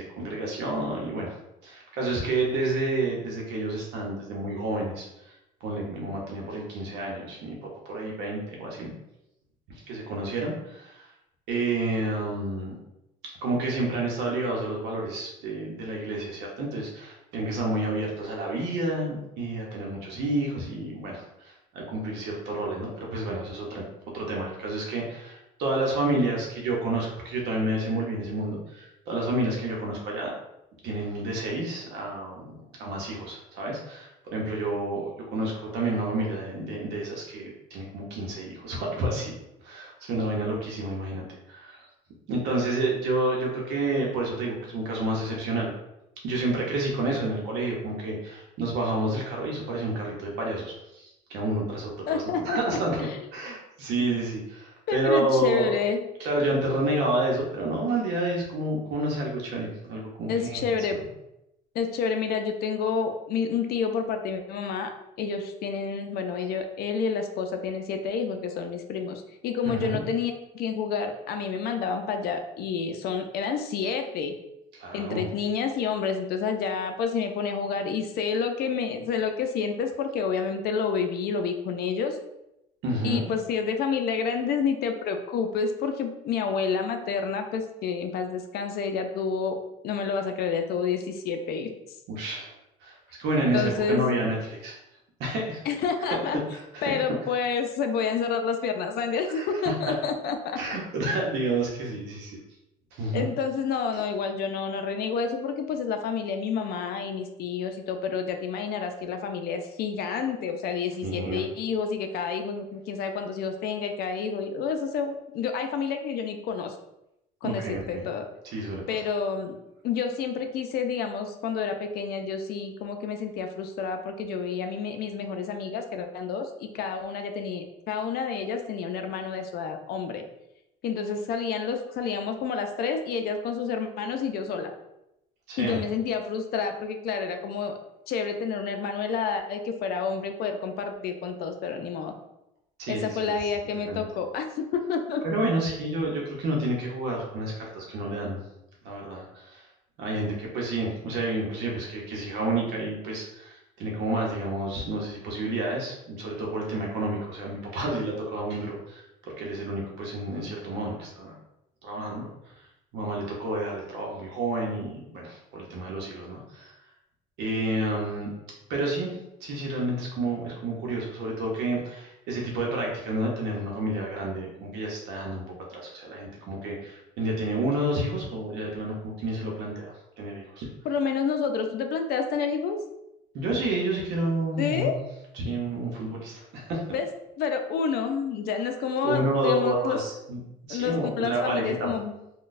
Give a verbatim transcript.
congregación y bueno, el caso es que desde, desde que ellos están, desde muy jóvenes, ponle que mi mamá tenía por ahí quince años y mi papá por ahí veinte o así, que se conocieron, eh, um, como que siempre han estado ligados a los valores de, de la iglesia, ¿cierto? Entonces, tienen que estar muy abiertos a la vida y a tener muchos hijos y bueno, a cumplir ciertos roles, ¿no? Pero pues bueno, eso es otro, otro tema. El caso es que todas las familias que yo conozco, porque yo también me desenvolví en ese mundo, todas las familias que yo conozco allá tienen de seis a, a más hijos, ¿sabes? Por ejemplo, yo, yo conozco también una familia de, de- de esas que tiene como quince hijos o algo así. Es una vaina loquísima, imagínate. Entonces, eh, yo, yo creo que por eso te digo que es un caso más excepcional. Yo siempre crecí con eso en el colegio, como que nos bajábamos del carro y eso parecía un carrito de payasos, que a uno tras otro, tras otro, tras otro. Sí, sí, sí. Pero Pero, chévere, claro, yo antes renegaba de eso, pero no, al día de hoy es como, como no sé, algo chévere, algo como es que, chévere, sí. es chévere. Mira, yo tengo mi- un tío por parte de mi mamá. Ellos tienen, bueno, ellos, él y la esposa tienen siete hijos que son mis primos. Y como yo no Ujú, tenía quien jugar, a mí me mandaban para allá y son, eran siete entre claro, niñas y hombres. Entonces allá pues sí me pone a jugar y sé lo que me, sé lo que sientes porque obviamente lo viví, lo vi con ellos. Y ujú, pues si es de familia grande, ni te preocupes porque mi abuela materna, pues que en paz descanse, ella tuvo, no me lo vas a creer, ella tuvo diecisiete hijos. ush. Es que bueno, en esa época no Entonces, había Netflix. pero pues se podían cerrar las piernas, ¿sabes? Digamos que sí, sí, sí. Ujú, Entonces, no, no, igual yo no, no reniego eso porque pues es la familia de mi mamá y mis tíos y todo, pero ya te imaginarás que la familia es gigante, o sea, obvio. diecisiete hijos y que cada hijo, no- quién sabe cuántos hijos tenga y cada hijo, y uh, eso se, yo, hay familia que yo ni conozco, con Ok, decirte ok. todo. Sí, suele pasar. Pero mm, yo siempre quise, digamos, cuando era pequeña, yo sí como que me sentía frustrada porque yo veía a mi- me- mis mejores amigas, que eran dos, y cada una ya tenía, cada una de ellas tenía un hermano de su edad, hombre. Y entonces salían los, salíamos como las tres y ellas con sus hermanos y yo sola. Sí, Y yo me sentía frustrada porque, claro, era como chévere tener un hermano de la edad y que fuera hombre y poder compartir con todos, pero ni modo. sí, Esa sí, fue sí, la es vida que me diferente. tocó. Pero bueno, sí, yo, yo creo que uno tiene que jugar con las cartas que uno le dan, la verdad. Hay gente que pues sí, o sea, inclusive pues que, que es hija única y pues tiene como más, digamos, no sé si posibilidades, sobre todo por el tema económico. O sea, a mi papá sí le ha tocado muy duro porque él es el único pues en, en cierto modo en que está trabajando. Mamá le tocó dejar el trabajo muy joven y bueno, por el tema de los hijos, ¿no? Eh, um, pero sí, sí, sí, realmente es como, es como curioso, sobre todo que ese tipo de prácticas, ¿no? De tener una familia grande, como que ya se está dejando un poco atrás. O sea, la gente como que hoy en día tiene uno o dos hijos o ya de plano como que ni se lo plantea tener hijos. Por lo menos nosotros, ¿tú te planteas tener hijos? Yo sí, yo sí quiero ¿Sí? un, sí, un, un futbolista. ¿Ves? Pero uno, ya no es como, Uno o digamos, dos, los, sí, los, como las la familias parejita. como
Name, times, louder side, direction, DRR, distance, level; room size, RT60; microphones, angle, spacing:
voice 1, 0.0-1.4 1.6-5.1 5.6-7.6 7.9-8.9 9.9-11.1 11.5-12.8 13.4-23.8 24.1-30.3 30.8-32.5 32.8-39.3 39.6-41.9 42.3-45.7 46.2-53.0 53.3-55.8 56.2-61.0 69.6-70.0 74.7-75.3 82.8-83.2 92.1-92.5 92.8-94.8 95.2-95.6 96.0-96.9 99.3-99.9 100.6-102.4 102.9-103.2 103.9-104.0 111.0-111.5 117.4-118.1 118.5-119.0 135.5-135.8 142.8-143.3 143.9-144.1 145.2-148.4 148.8-149.7 150.0-159.0 159.4-161.3 161.8-162.3 162.9-166.7 167.4-168.3 168.7-180.7 183.3-184.9 185.3-186.8 189.0-190.4 190.7-191.9, right 2 dB, 85° right, -2 dB, 0.8 m, -30 dB
voice 2, 52.1-53.2 54.9-56.0 60.3-61.0 61.7-64.9 65.2-74.4 74.9-82.2 83.0-89.6 89.8-91.7 93.5-94.2 95.7-96.4 96.8-100.6 103.1-116.8 117.4-118.2 118.9-119.6 119.8-130.2 130.8-134.7 135.6-137.8 138.1-142.1 142.9-145.2 180.8-182.8 184.6-184.9 186.9-187.1 187.4-190.0 190.7-192.1, left 6 dB, 65° left, 6 dB, 0.4 m, -29 dB
3.8 x 2.2 x 2.5 m, 0.87 s
cardioid pair, 110°, 17 cm